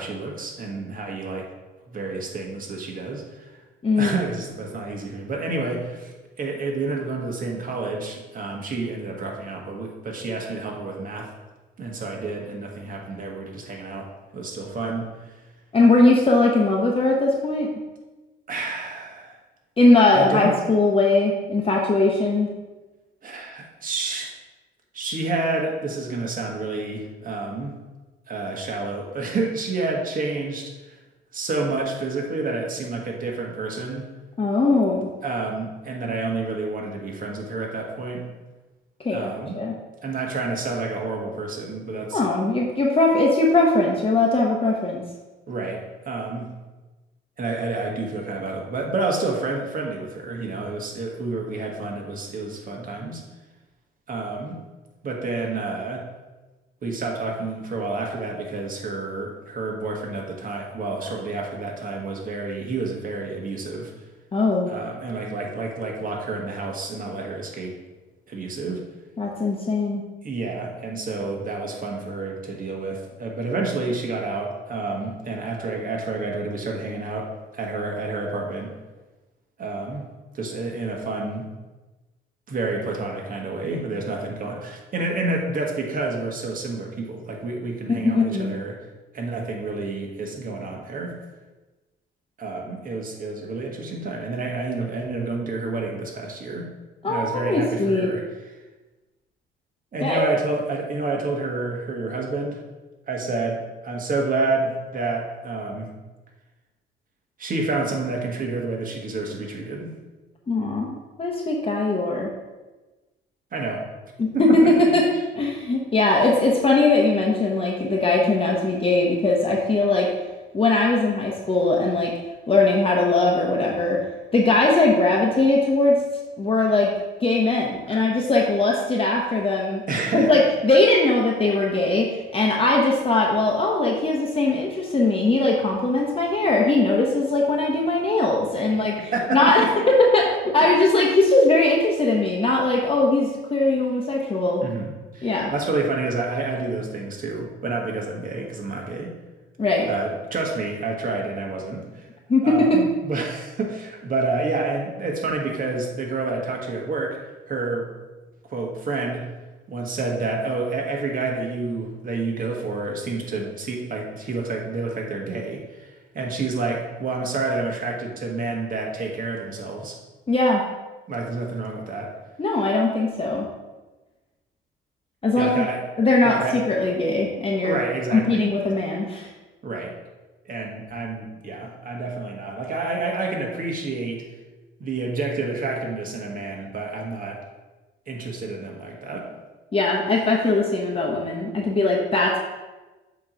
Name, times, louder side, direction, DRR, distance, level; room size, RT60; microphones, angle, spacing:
voice 1, 0.0-1.5 1.9-3.5 4.0-11.3 11.8-14.1 14.3-15.1 18.5-19.4 20.1-20.5 23.2-24.3 24.9-27.7 28.3-30.9 31.3-34.0 35.2-38.2 39.1-39.6 40.0-42.2 45.5-46.5 47.4-53.2 54.1-54.6 55.0-56.0 56.8-63.9 64.7-67.7 68.3-68.9 70.2-78.7 79.6-80.0 80.3-81.5 82.5-88.8 89.1-91.2 92.4-96.7 97.0-98.6 99.9-102.6 103.1-105.9 107.4-109.9 113.5-113.8 114.3-114.7 127.9-128.0 129.9-130.4 139.1-139.7 144.6-149.1 149.9-152.1 152.4-157.2 157.5-157.9 158.5-159.2 159.7-169.9 171.1-172.1 175.4-175.8 176.2-176.5 177.6-178.5 179.6-179.9 180.4-184.2 184.8-187.4 188.1-189.3, right 3 dB, 45° right, 0 dB, 1.4 m, -29 dB
voice 2, 3.8-4.1 15.7-17.7 19.8-22.5 34.4-35.1 39.0-39.3 39.5-39.7 42.1-45.0 64.3-64.7 69.2-70.0 87.9-88.5 97.0-98.1 100.0-100.2 110.5-112.3 114.2-115.0 115.4-120.1 120.5-122.1 122.5-124.0 124.3-126.0 126.4-126.9 127.2-129.8 130.1-144.6 145.2-145.5 149.6-149.9 152.3-152.8 170.3-170.6 172.4-173.4 175.2-175.7 176.0-177.7 178.1-179.3 189.7-192.4, left 2 dB, 30° left, -1 dB, 0.9 m, -20 dB
7.1 x 3.1 x 5.1 m, 1.1 s
cardioid pair, 90°, 20 cm